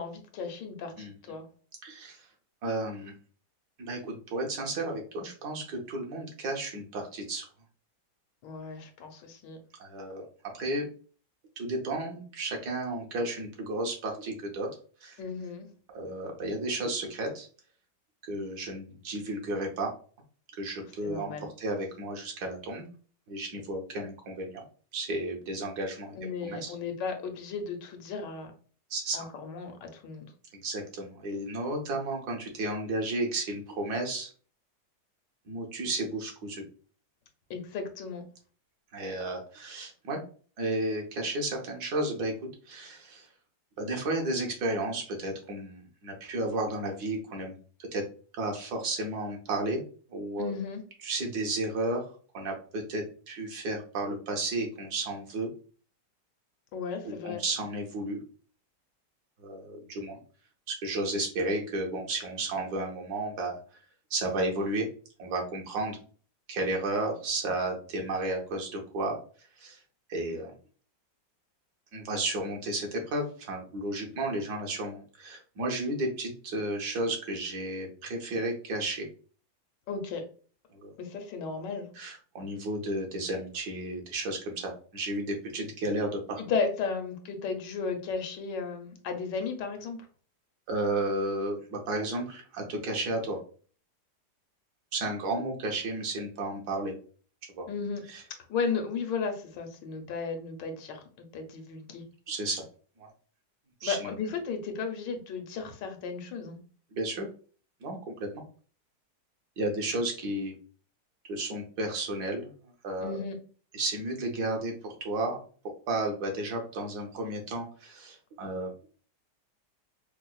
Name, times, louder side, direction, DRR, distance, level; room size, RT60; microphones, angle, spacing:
voice 1, 0.0-1.4 8.4-9.6 15.2-15.7 21.0-21.5 26.2-28.5 29.1-30.2 37.5-38.2 50.4-50.8 56.7-57.4 79.9-80.2 81.0-81.9 86.5-90.0 97.7-98.0 98.5-102.0 103.8-106.6 113.0-113.4, left 5 dB, 85° left, 5 dB, 1.4 m, -34 dB
voice 2, 1.8-2.2 2.6-3.1 3.8-7.5 9.8-10.3 10.5-10.9 11.6-14.7 15.0-15.2 15.9-17.5 18.3-19.9 20.6-22.9 23.3-24.6 24.9-26.8 28.9-29.3 30.5-34.3 35.5-36.6 38.9-40.2 40.6-42.3 42.7-43.3 43.8-47.5 47.9-48.0 48.3-49.8 50.1-50.5 51.0-55.5 57.0-58.2 59.4-60.2 60.7-63.6 64.1-64.9 65.2-66.0 66.5-69.2 69.6-69.8 70.1-70.5 71.9-79.1 80.7-80.9 81.9-86.4 90.7-93.4 94.9-97.0 97.6-97.7 98.1-98.2 102.3-102.6 103.0-103.1 103.8-104.1 106.9-107.3 107.8-108.4 109.6-110.5 111.3-112.5 112.8-113.2 113.7-115.4 115.9-118.7, right 2 dB, 65° right, 1 dB, 1.4 m, -33 dB
4.7 x 2.0 x 2.3 m, 0.40 s
omnidirectional pair, 1.9 m